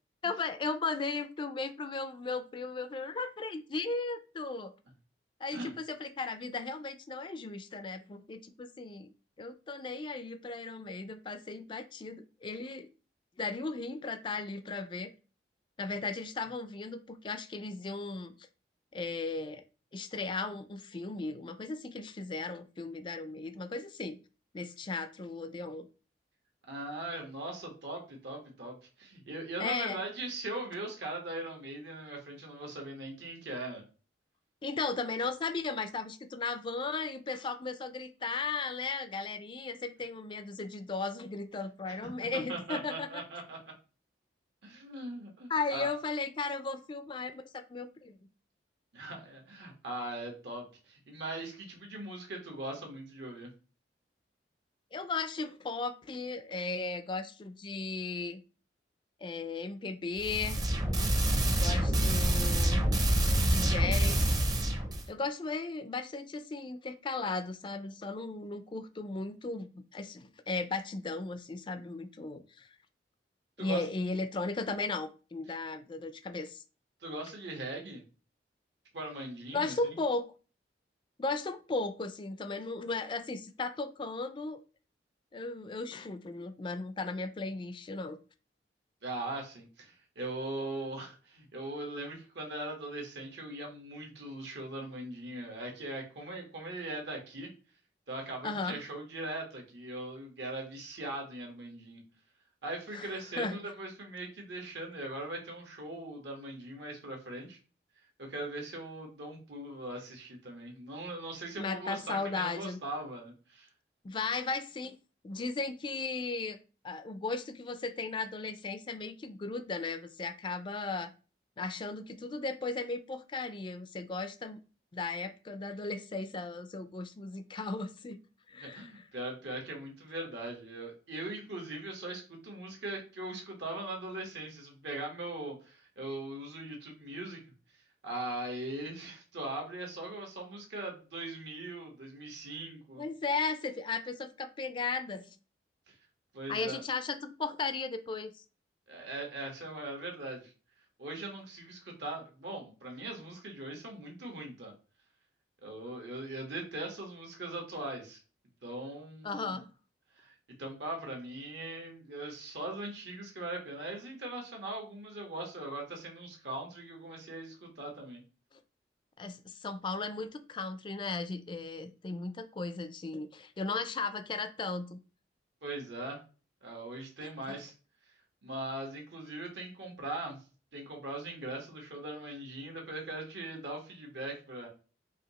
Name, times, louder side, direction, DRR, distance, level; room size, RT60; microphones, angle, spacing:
voice 1, 0.2-4.7 5.4-9.1 9.4-12.9 13.4-15.1 15.8-18.3 18.9-19.6 19.9-24.2 24.5-25.9 29.6-30.0 34.6-43.2 45.5-48.2 54.9-58.4 59.2-60.6 61.6-62.9 63.4-64.4 65.1-72.7 73.6-76.6 79.5-80.3 81.2-84.6 85.3-88.2 98.4-98.8 102.9-103.6 111.6-112.8 114.0-115.0 115.2-116.6 116.8-121.1 121.6-124.6 124.9-128.2 128.5-129.0 143.0-145.4 146.5-148.4 159.2-159.7 168.5-168.6 169.2-175.0 177.2-177.6, left 3 dB, 25° left, 10 dB, 0.3 m, -36 dB
voice 2, 26.7-33.8 41.9-43.6 44.6-45.9 48.9-53.5 73.6-73.8 75.5-75.6 77.0-78.0 78.9-79.9 89.0-97.5 98.1-102.0 102.6-107.6 108.2-113.7 128.6-137.4 138.0-143.0 146.3-146.8 148.9-150.5 151.0-154.7 155.6-158.2 158.6-159.5 160.2-168.2 175.6-176.2 176.6-177.7 178.4-180.4 180.7-184.7, right 2 dB, 75° right, 1 dB, 1.4 m, -40 dB
sound 1, 60.2-65.1, right 1 dB, 20° right, 0.6 m, -27 dB
4.8 x 2.7 x 3.0 m, 0.35 s
head